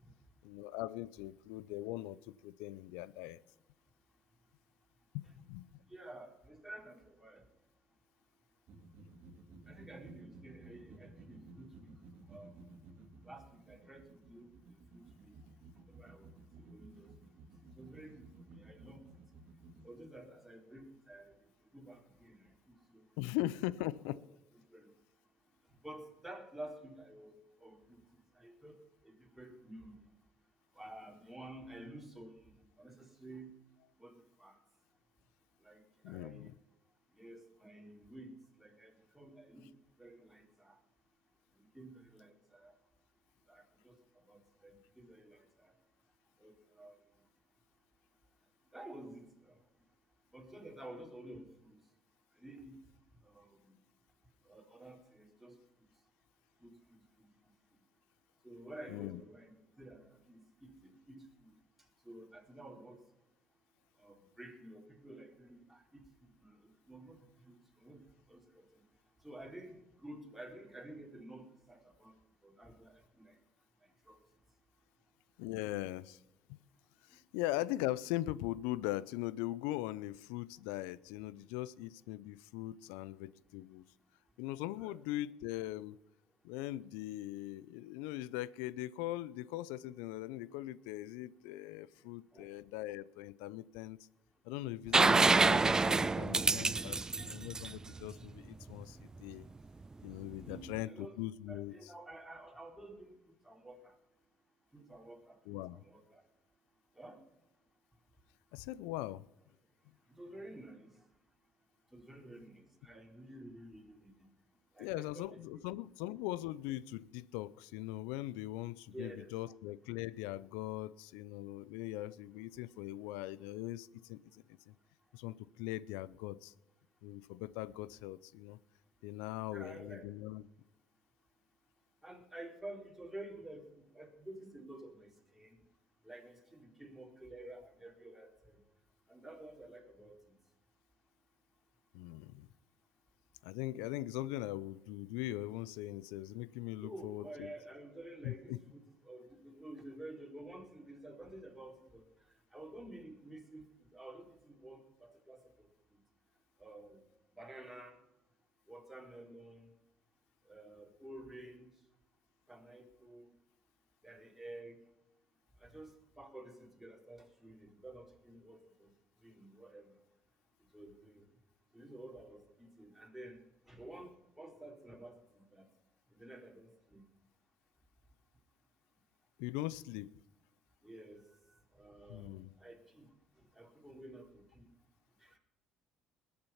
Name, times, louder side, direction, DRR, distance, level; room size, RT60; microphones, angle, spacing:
voice 1, 0.4-3.4 5.1-5.8 23.2-24.2 36.0-36.5 58.9-59.2 75.4-76.2 76.5-76.6 77.1-83.8 84.4-86.0 86.4-94.0 94.4-99.5 100.0-101.7 105.5-105.8 108.5-109.3 114.8-124.7 125.1-126.5 127.0-128.6 129.0-130.5 141.9-142.5 143.4-147.5 148.2-148.6 179.4-180.1 182.1-182.5, left 16 dB, 75° left, 21 dB, 0.5 m, -41 dB
voice 2, 5.9-7.4 9.7-11.9 12.3-12.5 13.2-14.5 14.9-15.3 16.0-16.3 16.6-17.1 17.8-19.0 19.8-21.4 21.7-23.1 23.8-24.3 24.7-24.9 25.8-28.0 28.4-28.8 29.0-29.9 30.7-33.5 34.0-34.5 35.6-36.5 37.1-39.7 40.0-40.7 41.5-42.7 43.5-44.0 44.3-45.7 46.4-47.0 48.7-49.6 50.3-51.5 52.4-52.8 53.2-53.8 54.5-55.6 56.6-57.3 58.4-61.5 62.0-63.0 64.0-68.7 69.2-72.1 72.4-73.3 74.1-74.2 84.8-85.0 92.3-92.5 100.4-101.2 101.5-103.2 103.4-103.9 104.7-106.2 107.0-107.2 110.1-110.9 111.9-114.3 114.7-115.6 118.9-119.3 129.5-130.1 132.0-133.7 133.9-135.6 136.0-138.6 139.1-140.2 146.8-152.0 152.5-153.7 153.9-155.4 156.6-157.0 157.3-158.0 158.7-159.7 160.5-161.7 162.5-163.3 164.0-164.8 165.6-168.9 169.2-169.9 170.7-171.2 171.7-173.4 173.7-175.7 176.2-177.0 180.8-181.2 181.7-183.1 183.5-184.7 185.2-185.4, right 1 dB, 5° right, 0 dB, 4.5 m, -52 dB
sound 1, 8.7-19.9, right 3 dB, 60° right, 2.5 m, -56 dB
sound 2, 94.9-98.6 100.5-100.6, right 3 dB, 20° right, 0.5 m, -28 dB
20.5 x 8.6 x 5.7 m, 0.92 s
hypercardioid pair, 65°, 3 cm